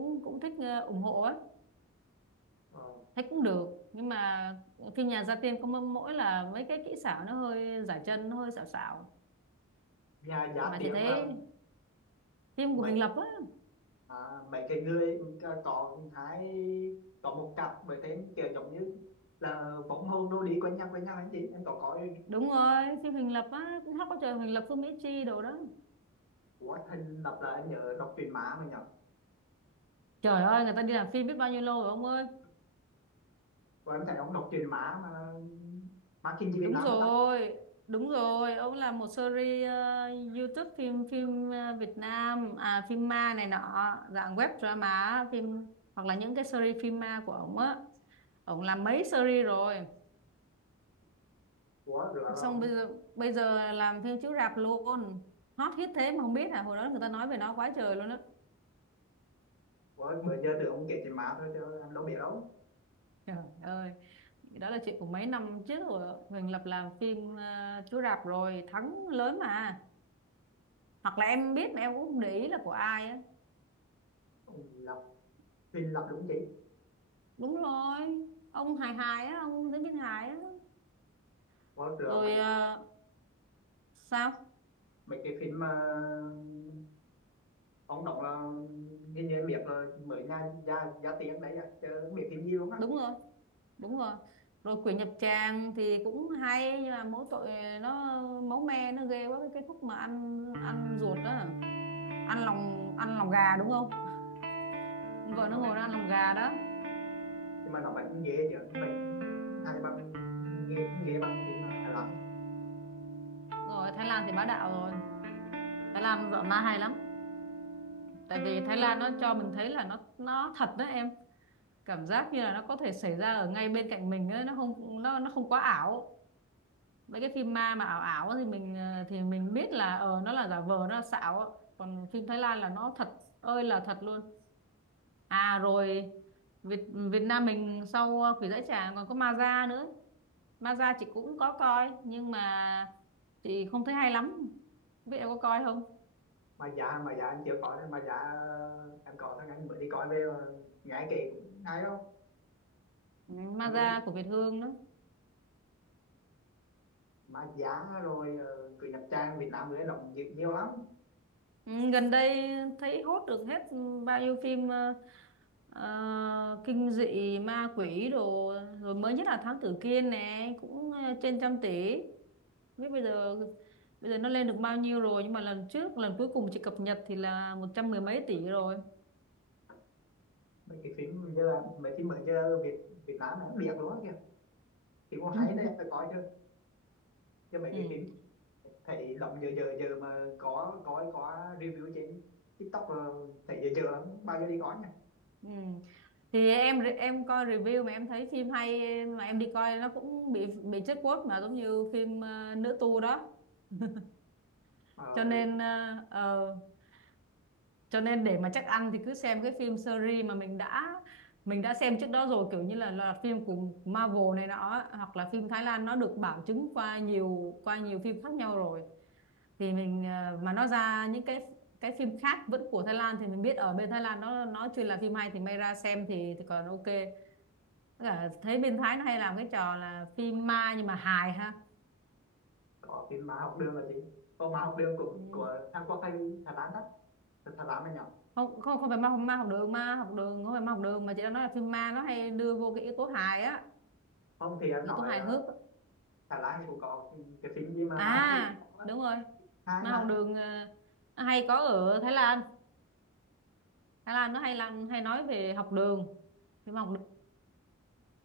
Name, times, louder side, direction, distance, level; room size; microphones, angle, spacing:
voice 1, 0.0-1.4 3.2-3.7 3.9-9.1 10.6-11.4 12.6-13.5 22.3-25.7 30.2-32.3 36.6-37.6 37.9-45.7 46.0-47.8 48.5-49.9 52.4-55.2 55.6-58.2 63.3-64.0 64.5-69.8 71.0-73.2 77.4-78.3 78.5-80.6 82.1-82.8 84.1-84.4 92.8-93.2 93.8-94.2 94.6-101.5 102.3-104.1 105.2-106.6 113.7-115.1 115.9-117.0 118.3-121.1 121.9-126.0 127.1-131.5 131.8-133.1 133.4-134.2 135.3-136.1 136.6-139.9 140.6-142.9 143.4-144.5 145.1-145.8 153.3-154.8 161.7-165.3 165.7-172.0 172.8-173.5 174.0-178.8 185.3-185.7 187.7-188.0 195.4-195.8 196.3-203.2 203.7-204.1 205.2-206.6 207.9-218.8 219.6-221.4 221.8-227.1 228.0-231.5 235.2-235.5 238.4-243.6 244.8-245.4 248.0-248.6 248.8-249.2 249.8-250.7 251.2-252.4 254.1-256.1 256.7-257.0, right 4 dB, 65° right, 0.5 m, -32 dB
voice 2, 2.7-3.0 10.2-11.3 12.8-12.9 14.1-16.9 17.2-18.9 19.4-22.2 26.6-28.9 33.9-35.9 36.2-37.1 51.9-52.6 60.0-62.4 74.5-75.0 75.7-76.4 81.8-82.4 85.1-86.8 87.9-92.8 105.5-105.6 107.6-112.1 146.6-152.0 153.6-153.9 157.3-160.9 180.7-184.2 185.1-186.2 187.5-188.1 188.8-192.2 192.6-194.9 205.0-205.4 232.8-234.0 234.4-236.9 237.6-238.1 244.4-245.4 246.3-248.4 248.8-248.9 249.7-250.1, left 2 dB, 70° left, 1.1 m, -36 dB
sound 1, 100.5-119.7, right 3 dB, 80° right, 0.9 m, -39 dB
8.7 x 4.2 x 4.1 m
head